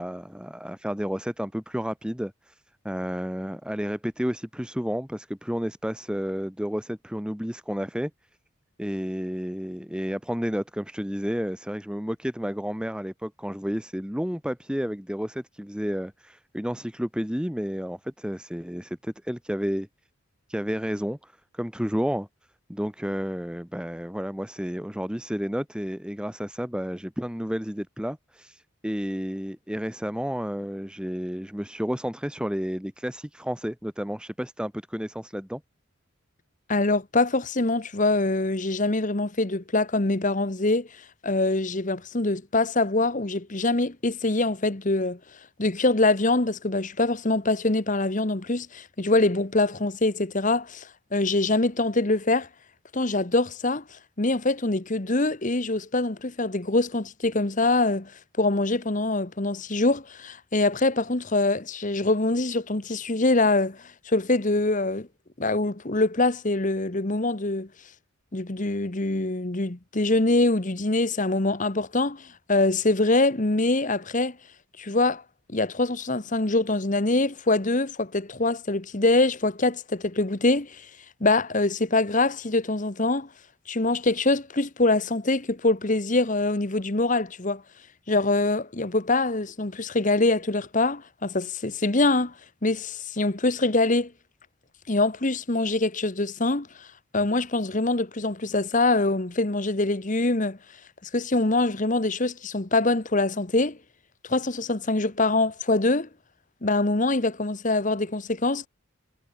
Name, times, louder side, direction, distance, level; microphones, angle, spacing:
voice 1, 0.0-8.1 8.8-19.9 20.5-22.3 22.7-35.6, equal, 5° right, 1.3 m, -31 dB
voice 2, 36.7-40.9 41.2-45.2 45.6-52.5 52.9-53.8 54.2-58.1 58.4-65.1 65.4-67.7 68.3-74.4 74.8-75.2 75.5-80.9 81.2-83.3 83.7-87.6 88.1-92.3 92.6-94.1 94.9-96.9 97.1-100.6 101.0-103.8 104.3-106.1 106.6-108.7, left 2 dB, 35° left, 1.3 m, -24 dB
head